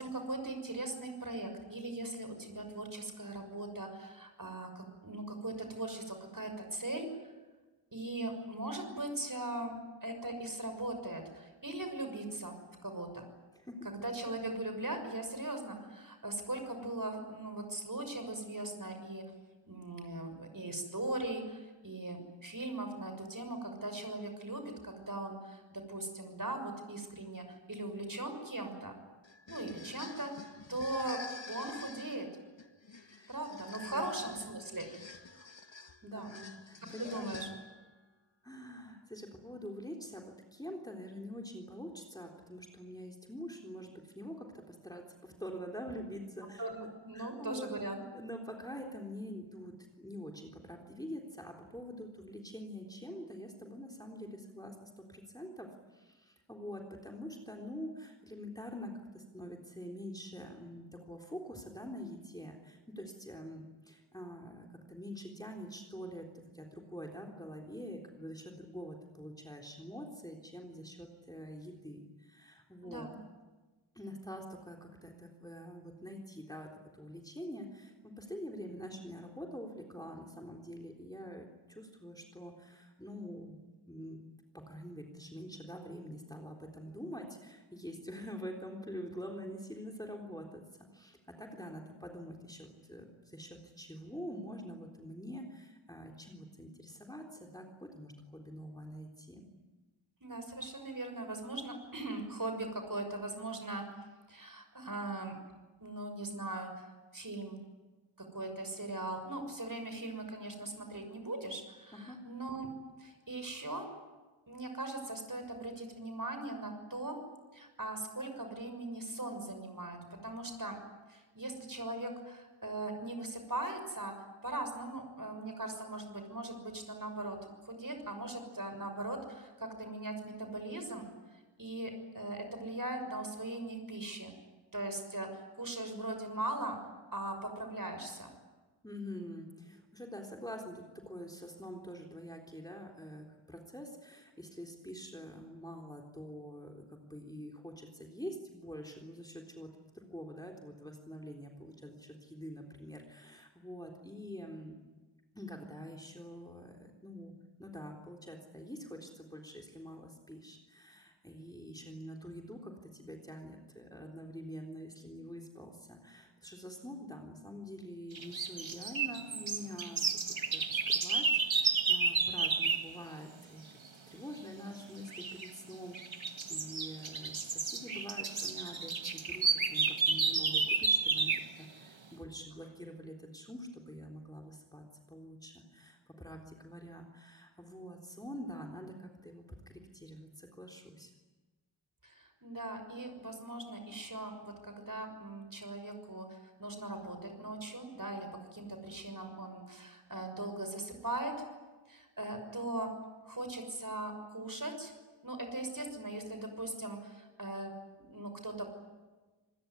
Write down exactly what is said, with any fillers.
какой-то интересный проект, или если у тебя творческая работа, а, как- ну, какое-то творчество, какая-то цель, и, может быть, а, это и сработает. Или влюбиться в кого-то. Когда человек влюбляет, я серьезно, а, сколько было ну, вот, случаев известно, и, м, и историй, и фильмов на эту тему, когда человек любит, когда он, допустим, да, вот искренне или увлечен кем-то, ну или чем-то, то он худеет. Правда, но в хорошем смысле. Да, Как ты понимаю. думаешь? Слушай, по поводу увлечься вот кем-то, наверное, не очень получится, потому что у меня есть муж, и, может быть, в него как-то постараться повторно, да, влюбиться. Повторно. Ну, тоже Вот. вариант. Но пока это мне тут не очень, по правде, видится. А по поводу вот увлечения чем-то, я с тобой на самом деле согласна сто процентов. Вот, потому что, ну, элементарно как-то становится меньше м, такого фокуса, да, на еде. Ну, то есть эм, а, как-то меньше тянет, что ли, это у тебя другое, да, в голове, и как бы за счет другого ты получаешь эмоции, чем за счет э, еды. Вот. Да. Осталось только как-то это в- вот найти, да, это, вот увлечение. В последнее время, знаешь, меня работа увлекла на самом деле, и я чувствую, что, ну, м, по крайней мере, даже меньше, да, времени стала об этом думать, есть в этом плюс, главное не сильно заработаться. А тогда надо подумать еще, вот, э, за счет чего можно вот мне а, чем вот заинтересоваться, да, какое-то, может, хобби новое найти. Да, совершенно верно. Возможно, хобби какое-то, возможно, а, ну, не знаю, фильм какой-то, сериал. Ну, все время фильмы, конечно, смотреть не будешь, Ага. но и еще, мне кажется, стоит обратить внимание на то, а, сколько времени сон занимает. Потому что если человек э, не высыпается, по-разному, э, мне кажется, может быть, может быть, что наоборот худеет, а может э, наоборот как-то менять метаболизм, и э, это влияет на усвоение пищи. То есть э, кушаешь вроде мало, а поправляешься. Мгм. Уже да, согласна. Тут такой со сном тоже двоякий, да, э, процесс. Если спишь э, мало, то э, как бы и хочется есть больше, ну, за счет чего-то другого, да, это вот восстановление получается за счет еды, например. Вот. И м, когда еще, э, ну, ну да, получается, да, есть хочется больше, если мало спишь. И еще не на ту еду как-то тебя тянет э, одновременно, если не выспался. Потому что заснуть, да, на самом деле не все идеально. У меня, что тут э, скрывать, а, по-разному бывает. И тревожные наши мысли перед сном, и э, соседи бывают шумят, я очень беру, чтобы им как-то мне новые купить, чтобы они как-то больше блокировали этот шум, чтобы я могла высыпаться получше, по правде говоря. Вот, сон, да, надо как-то его подкорректировать, соглашусь. Да, и, возможно, еще вот когда м, человеку нужно работать ночью, да, или по каким-то причинам он э, долго засыпает, э, то хочется кушать. Ну, это естественно, если, допустим, э, ну, кто-то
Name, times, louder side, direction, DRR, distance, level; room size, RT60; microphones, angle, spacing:
voice 1, 0.0-7.1 7.9-9.7 10.0-12.6 12.8-13.3 13.8-19.2 19.6-29.0 29.5-32.3 33.3-35.1 35.4-35.5 36.0-36.3 37.0-37.5 46.6-48.0 72.8-73.2 100.2-103.9 104.3-105.3 105.8-106.9 107.1-107.6 108.3-112.7 113.0-113.9 114.5-117.2 117.5-120.8 121.1-124.2 124.4-127.4 127.6-131.1 131.6-134.3 134.7-136.8 137.1-138.3 192.0-201.4 201.9-202.9 203.2-204.9 205.2-207.7 208.0-208.7, right 2 dB, 40° right, 6 dB, 6.4 m, -40 dB
sound 1, 29.2-37.9, left 3 dB, 65° left, 1.8 m, -49 dB
voice 2, 33.0-33.3 33.9-34.3 36.0-37.6 38.4-47.7 48.1-73.1 74.0-83.6 83.9-84.2 84.5-90.6 90.9-99.5 111.9-112.2 138.8-149.7 149.9-154.8 155.3-157.3 157.6-170.1 170.5-173.8 174.1-191.1, equal, 10° left, 1 dB, 3.7 m, -46 dB
sound 2, 168.2-172.9 175.1-175.5 175.9-181.5, right 4 dB, 70° right, 1.8 m, -31 dB
26.5 x 21.0 x 9.6 m, 1.2 s
wide cardioid pair, 60°, 48 cm